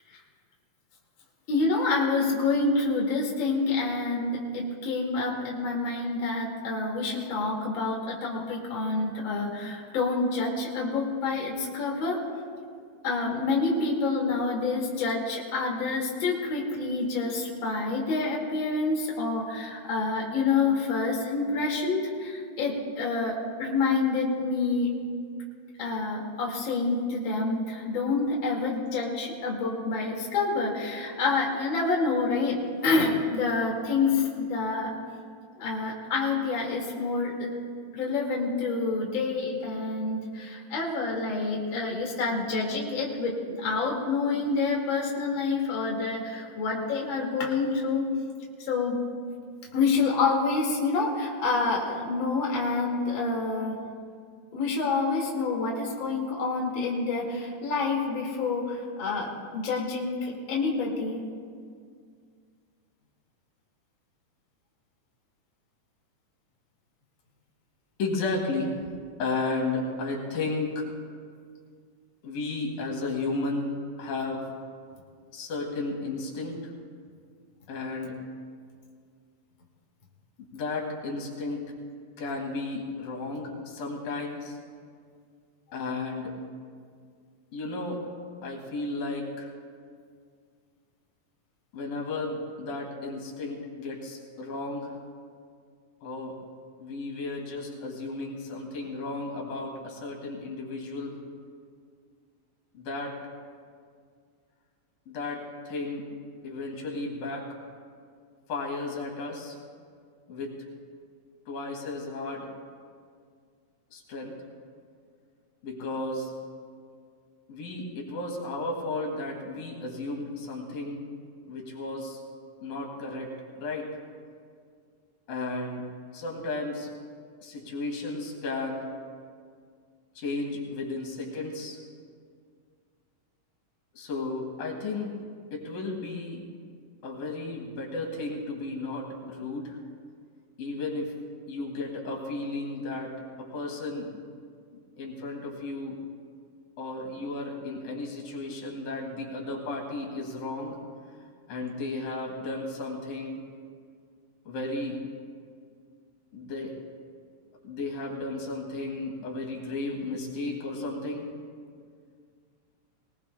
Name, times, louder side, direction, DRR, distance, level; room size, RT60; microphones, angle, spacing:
voice 1, 1.5-12.2 13.0-24.9 25.8-35.0 35.6-37.6 37.9-48.1 48.6-49.0 49.7-53.8 54.5-61.2, left 3 dB, 40° left, -2 dB, 2.5 m, -28 dB
voice 2, 68.0-68.8 69.2-70.9 72.2-74.4 75.3-76.7 77.7-78.2 80.5-81.7 82.2-84.6 85.7-86.3 87.5-88.0 88.4-89.5 91.7-94.9 96.0-96.4 96.8-101.2 102.7-103.2 105.1-106.1 106.4-107.5 108.5-109.6 110.3-110.5 111.5-112.5 113.9-114.3 115.6-116.3 117.5-121.1 121.5-122.2 122.6-123.3 123.6-123.9 125.3-126.9 127.4-128.9 130.2-131.8 134.0-135.2 135.5-136.4 137.0-139.8 140.6-141.2 141.5-143.1 143.4-144.1 144.7-146.0 146.8-150.8 151.5-153.4 154.5-155.0 156.3-156.7 157.6-161.3, left 2 dB, 85° left, -1 dB, 3.7 m, -33 dB
22.0 x 19.0 x 2.3 m, 2.1 s
omnidirectional pair, 3.9 m